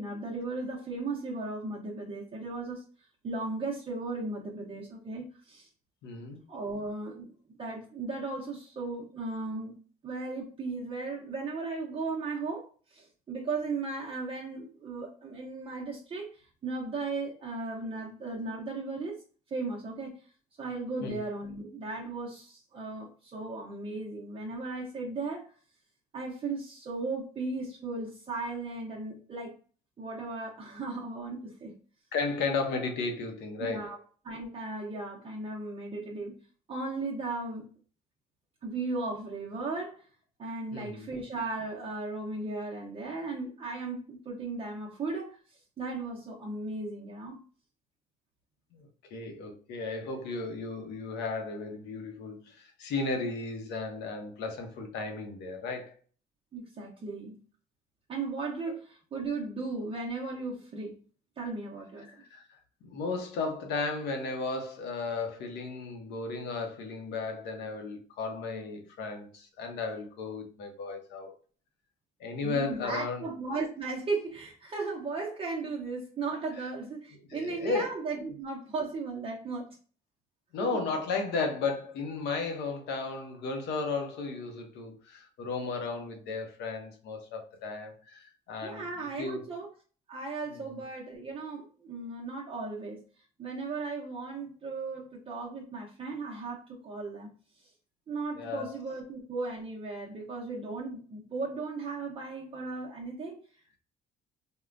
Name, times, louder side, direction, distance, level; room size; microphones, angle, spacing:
voice 1, 0.0-2.8 3.2-5.7 6.5-7.3 7.6-9.7 10.0-19.2 19.5-20.2 20.6-25.5 26.1-29.5 30.0-31.8 33.6-36.4 36.7-37.7 38.6-40.1 40.4-47.4 56.5-57.4 58.1-61.0 61.4-62.1 72.4-79.7 80.6-80.7 88.6-89.7 90.1-93.0 93.4-97.3 98.1-103.4, right 3 dB, 35° right, 0.7 m, -36 dB
voice 2, 6.0-6.4 21.0-21.2 32.1-33.9 40.7-41.1 48.7-55.9 62.1-62.6 62.8-71.3 72.2-73.2 77.3-77.9 80.5-89.4 90.5-90.8 98.3-98.8, left 4 dB, 90° left, 0.8 m, -34 dB
3.6 x 2.2 x 2.5 m
cardioid pair, 125°, 17 cm